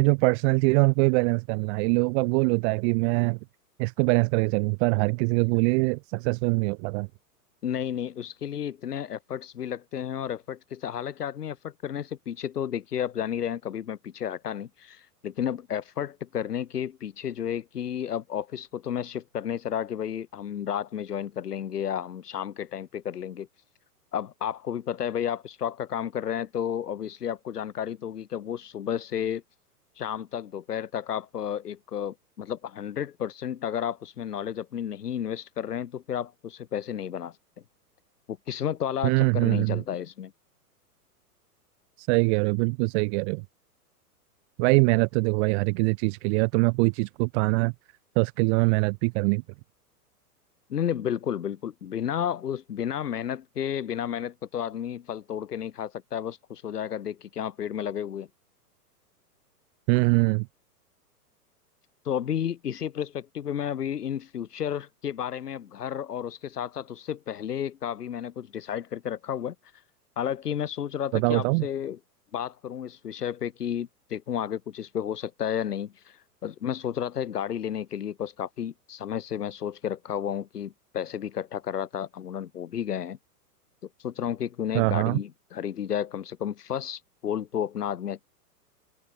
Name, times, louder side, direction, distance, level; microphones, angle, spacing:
voice 1, 0.0-3.4 3.8-7.1 39.0-39.8 42.0-43.4 44.6-47.7 48.2-49.4 59.9-60.5 71.1-71.7 84.7-85.2, right 32 dB, 45° right, 2.9 m, -23 dB
voice 2, 7.6-23.5 24.1-29.4 29.9-37.4 38.3-40.3 50.7-58.3 62.0-69.8 70.2-72.0 72.3-83.2 84.0-88.2, left 9 dB, 75° left, 7.5 m, -32 dB
hypercardioid pair, 120°, 47 cm